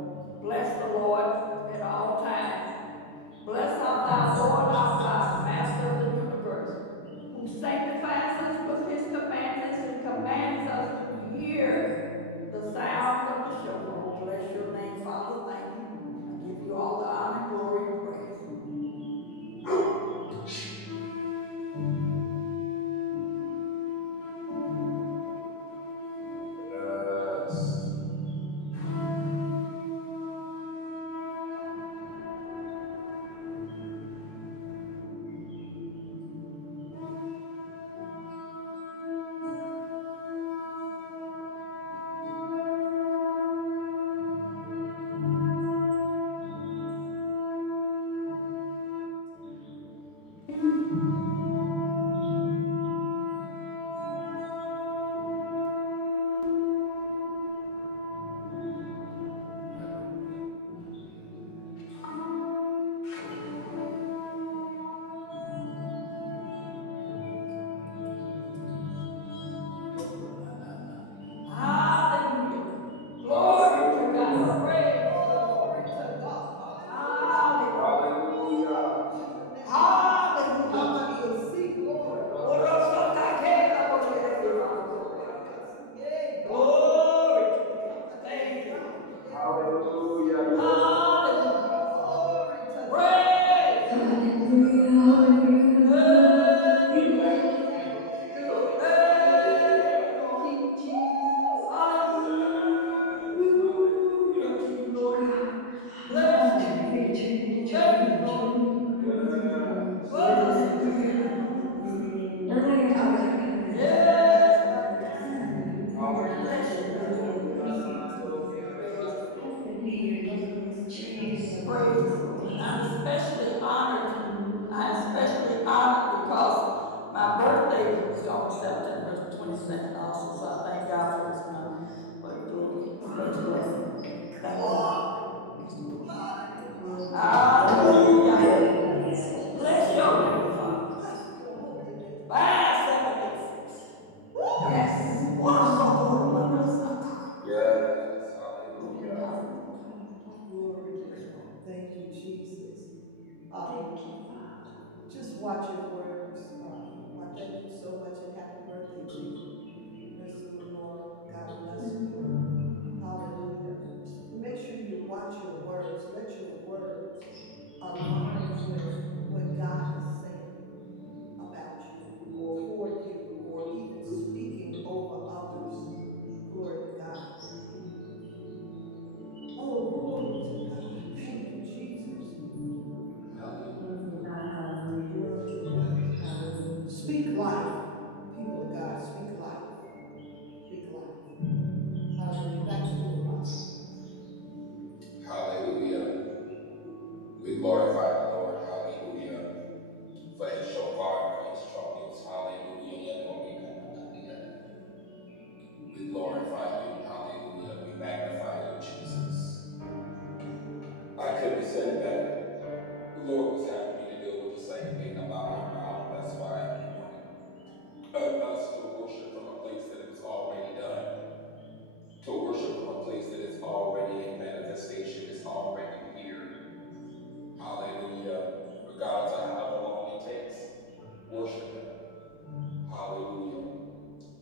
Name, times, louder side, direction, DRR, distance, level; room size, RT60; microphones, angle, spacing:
voice 1, 0.4-1.3 1.7-2.6 3.4-6.7 7.3-11.9 12.5-15.9 16.3-18.3 20.9-27.0 28.7-35.1 36.9-49.2 50.5-60.5 61.9-70.1 71.5-72.6 73.2-75.7 76.9-77.8 79.7-80.9 82.4-85.5 86.4-89.0 90.5-91.5 92.9-94.3 95.8-97.3 98.8-100.4 101.7-105.2 106.0-107.0 107.7-108.4 110.1-112.0 113.7-114.8 116.4-117.0 118.7-119.5 121.7-124.1 124.7-126.8 127.1-131.6 132.2-132.8 133.2-133.9 134.4-134.9 135.6-136.1 137.1-138.4 139.5-140.8 142.3-143.6 144.6-144.9 145.4-147.2 148.7-149.9 151.0-151.4, left 2 dB, 85° left, -4 dB, 1.3 m, -28 dB
voice 2, 4.1-6.0 8.3-8.6 10.1-10.3 16.0-16.1 18.5-18.9 19.6-19.8 20.5-20.6 21.7-22.2 24.5-24.8 26.7-28.4 28.7-29.4 35.8-35.9 45.1-45.4 50.6-52.4 55.2-55.3 63.7-63.8 65.4-65.7 68.6-69.3 70.0-70.1 71.5-71.8 73.3-74.6 77.4-79.0 82.3-83.3 83.7-84.5 84.9-85.0 89.3-92.4 92.7-92.8 94.0-94.4 94.7-94.8 96.9-97.9 98.6-100.0 102.1-103.2 103.6-103.9 109.1-109.8 115.4-115.6 115.9-118.4 118.8-119.1 121.7-121.9 122.5-123.0 125.4-125.5 129.4-129.7 134.0-134.1 135.9-136.0 137.7-139.0 144.6-145.5 145.7-146.5 147.4-148.0 148.4-148.5 149.0-149.2 159.1-159.2 161.8-162.7 168.0-170.0 172.2-172.4 174.0-174.2 175.9-176.0 179.9-180.0 182.5-182.7 183.4-183.5 185.2-186.3 187.0-187.1 188.4-188.8 191.4-193.5 195.3-196.0 197.4-198.8 199.1-199.4 200.4-201.2 201.7-201.8 202.3-202.4 203.2-203.3 205.9-206.7 207.1-207.2 208.0-208.1 208.4-208.5 209.0-209.2 210.4-210.5 211.2-212.2 213.2-213.8 214.2-214.3 214.7-216.6 218.1-218.5 218.9-219.0 219.6-219.7 220.2-220.4 220.8-221.0 222.3-222.5 223.1-223.2 223.6-224.5 224.9-225.0 225.4-225.6 227.6-227.8 228.2-228.4 229.0-229.5 229.8-230.0 230.3-230.4 231.3-231.4 232.5-232.7 232.9-233.5, left 1 dB, 50° left, -11 dB, 1.3 m, -30 dB
voice 3, 75.1-77.4 78.3-78.8 79.2-79.8 80.7-82.3 83.6-84.5 84.8-86.7 87.9-89.9 90.2-90.3 91.2-93.2 93.5-94.2 95.0-95.3 95.8-96.1 97.2-99.8 100.8-101.7 103.0-103.4 107.4-107.8 108.1-108.6 110.1-111.6 112.9-115.4 116.9-119.0 120.2-120.6 120.9-121.6 121.9-122.6 123.3-123.4 134.3-135.3 136.0-137.0 140.9-142.2 144.3-144.7 148.5-149.2 150.5-152.8 153.5-154.2 155.1-159.4 160.2-162.2 163.0-163.8 164.1-167.0 167.8-168.9 169.2-170.4 171.4-174.0 174.3-175.8 176.5-177.3 179.6-182.3 185.0-187.7 188.4-189.6 190.7-191.1 192.2-193.4, right 1 dB, 75° right, -6 dB, 1.3 m, -35 dB
voice 4, 93.9-99.5 99.8-101.2 103.3-104.4 104.8-104.9 105.2-105.5 106.7-107.9 108.4-109.9 110.5-112.1 112.5-114.4 114.8-114.9 115.9-116.0 119.8-120.2 120.6-121.3 125.1-125.2 133.0-133.5 137.6-138.0 138.8-139.0 139.3-139.4 140.0-140.4 144.7-146.9 148.8-150.4 154.3-154.8 161.8-163.0, left 2 dB, 65° left, -11 dB, 0.6 m, -26 dB
voice 5, 105.9-108.3 109.0-110.8 111.0-113.9 115.0-118.6 119.3-122.9 123.7-125.2 136.5-140.9 183.7-185.3, left 1 dB, 40° right, -10 dB, 1.0 m, -34 dB
sound 1, 209.8-220.4 220.7-220.8, left 1 dB, 15° left, 1.2 m, -46 dB
4.7 x 2.1 x 2.3 m, 2.3 s
omnidirectional pair, 1.9 m